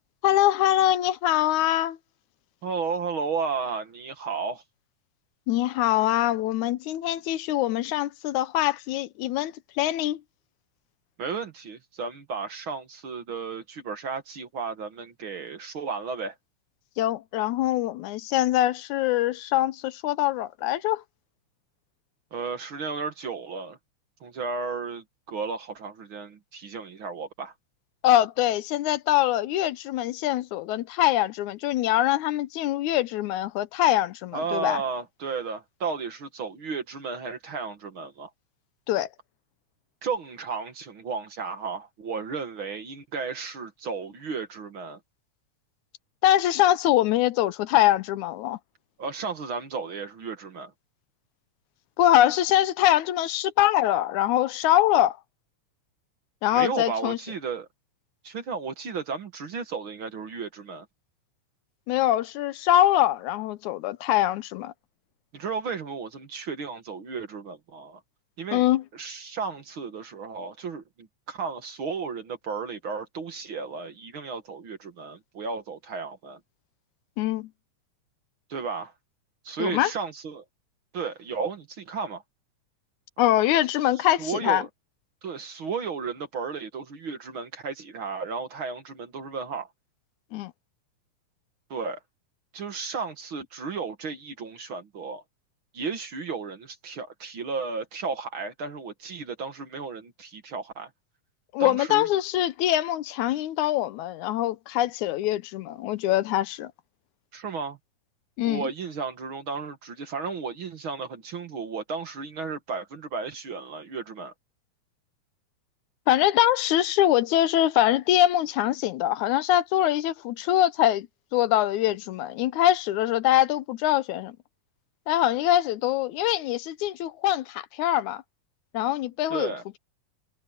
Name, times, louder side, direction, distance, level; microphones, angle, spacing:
voice 1, 0.2-2.0 5.5-10.2 17.0-21.0 28.0-34.8 38.9-39.1 46.2-48.6 52.0-55.2 56.4-57.2 61.9-64.7 68.5-68.8 77.2-77.5 79.6-79.9 83.2-84.6 90.3-90.5 101.5-106.7 108.4-108.7 116.1-121.1 121.3-124.4 125.1-128.2 128.7-129.5, left 13 dB, 80° left, 2.1 m, -23 dB
voice 2, 2.6-4.6 11.2-16.4 22.3-23.8 24.2-27.5 34.3-38.3 40.0-45.0 49.0-50.7 56.5-57.7 58.2-60.9 65.3-68.0 68.4-68.6 68.9-76.4 78.5-78.9 79.4-80.4 80.9-82.2 84.2-84.7 85.2-89.7 91.7-92.0 92.5-95.2 95.7-100.9 101.6-102.1 107.3-107.8 108.4-114.3 129.3-129.6, right 5 dB, 45° right, 2.1 m, -33 dB
omnidirectional pair, 3.5 m